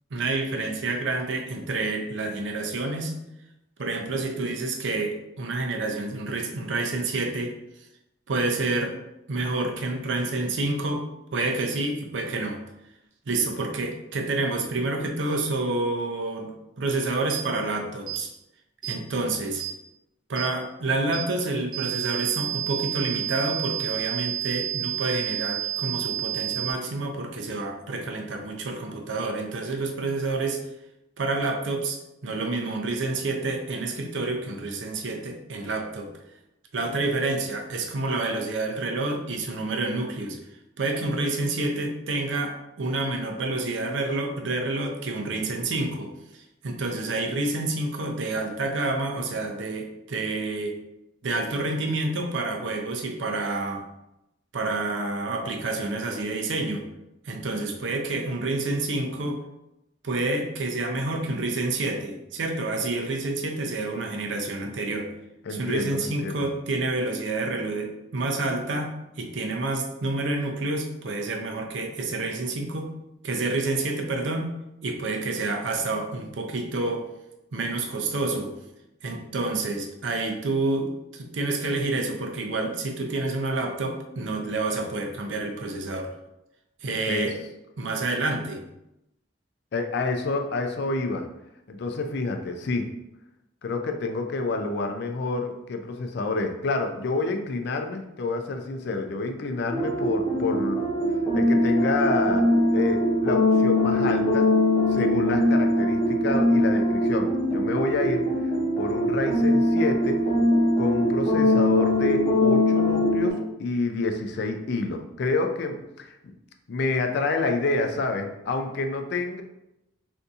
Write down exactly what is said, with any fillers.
una diferencia grande entre las generaciones. Por ejemplo, si tú dices que una generación, un Ryzen un Ryzen siete puede ser mejor que un Ryzen cinco, puede que sí y puede que no. Listo, porque ¿qué tenemos? Primero que todo son procesadores para laptops. Entonces, para las laptops el procesador está un poquito limitado porque obviamente no puede generar como su potencia máxima porque se va a recalentar mucho el computador. Entonces los procesadores para laptops no es lo mismo un Ryzen siete en escritorio que un Ryzen siete en laptop. La otra diferencia es como la velocidad del reloj y su número de núcleos. Puede que un Ryzen siete tenga una menor velocidad de reloj, de reloj que un Ryzen cinco. Entonces hay Ryzen cinco de alta gama, o sea, de, de, de alto rendimiento para juegos y para, para aplicaciones así de diseño. Entonces puede que un Ryzen cinco puede que sea mejor que un Ryzen siete, ¿cierto? Así el Ryzen siete sea una generación anterior. Si un Ryzen Entiendo, entiendo. cinco tiene velocidad de reloj más alta y tiene más número de núcleos, puede ser mejor que este Ryzen cinco, que este Ryzen siete, perdón, y puede que sea hasta un poquito menos costoso. Entonces, ahí tú, tú tienes que elegir eso, porque igual si tú tienes una laptop, no le vas a poder cambiar el procesador. Es, Eh, más adelante. eh, a eso, a eso iba. Entonces, fíjate, sí, creo que tengo que evaluar mejor qué procesador es. Claro, yo voy a inclinarme, te voy a ser sincero, yo voy a inclinarme por, por el que tenga eh, la opción más alta según las características y la descripción. Yo me voy a ir por un Ryzen siete con un procesador de ocho núcleos y dieciséis hilos. Creo que me atrae la idea, ¿sabes? Aunque no tenga,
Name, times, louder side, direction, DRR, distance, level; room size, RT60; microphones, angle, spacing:
voice 1, 0.1-3.1 3.8-7.6 8.3-8.9 9.3-11.0 11.3-12.6 13.3-18.3 18.8-19.6 20.3-30.6 31.2-36.1 36.7-40.4 40.8-50.8 51.2-53.8 54.5-56.8 57.3-59.4 60.0-65.1 65.5-72.9 73.2-74.5 74.8-77.0 77.5-78.5 79.0-86.1 86.8-87.4 87.8-88.6, right 2 dB, 75° right, 3 dB, 0.5 m, -28 dB
sound 1, 17.3-17.5 18.1-18.2 18.8-19.0 19.6-19.8 20.4-20.5 21.1-21.3 21.7-26.7, right 12 dB, 45° right, 1.0 m, -30 dB
voice 2, 65.5-66.5 87.1-87.4 89.7-91.3 91.7-92.9 93.6-100.8 101.3-104.5 104.9-108.2 108.8-110.2 110.8-116.3 116.7-119.4, left 3 dB, 60° left, 5 dB, 0.4 m, -28 dB
sound 2, 99.7-113.3, left 1 dB, 20° left, 0.9 m, -22 dB
2.7 x 2.6 x 3.5 m, 0.89 s
head